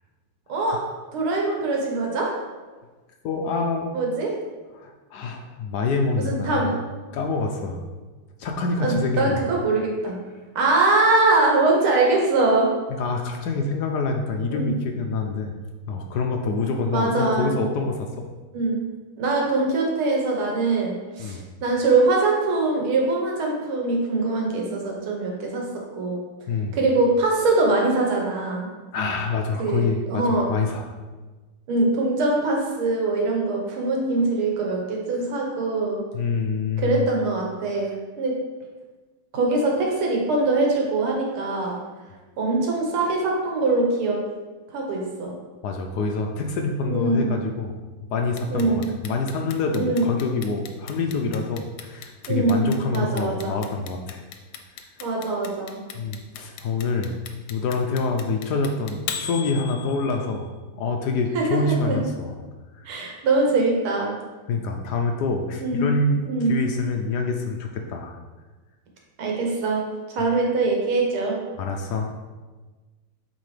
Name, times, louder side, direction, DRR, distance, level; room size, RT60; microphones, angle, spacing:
voice 1, 0.5-0.8 1.1-2.4 3.9-4.3 6.2-6.7 8.8-10.2 10.6-12.7 14.5-14.8 16.9-17.6 18.5-18.8 19.2-25.7 25.9-26.2 26.7-28.7 29.6-30.5 31.7-36.0 36.8-38.4 39.3-41.8 42.4-44.2 44.7-45.3 46.9-47.3 48.5-48.9 49.8-50.1 52.3-53.6 55.0-55.8 61.3-62.0 62.9-64.2 65.6-65.9 66.3-66.6 69.2-71.4, right 3 dB, 90° right, -1 dB, 2.0 m, -23 dB
voice 2, 3.2-4.2 4.8-6.7 7.1-7.8 8.4-9.5 12.9-15.5 15.9-18.3 21.2-21.4 26.5-26.8 28.9-30.9 36.1-37.1 45.6-47.8 48.1-54.2 55.9-57.2 57.5-60.5 60.8-62.3 62.7-62.8 64.5-68.2 71.6-72.1, left 3 dB, 70° left, 3 dB, 1.0 m, -26 dB
Clock, 48.4-60.3, left 8 dB, 85° left, 1.4 m, -36 dB
8.2 x 3.8 x 3.3 m, 1.3 s
omnidirectional pair, 2.2 m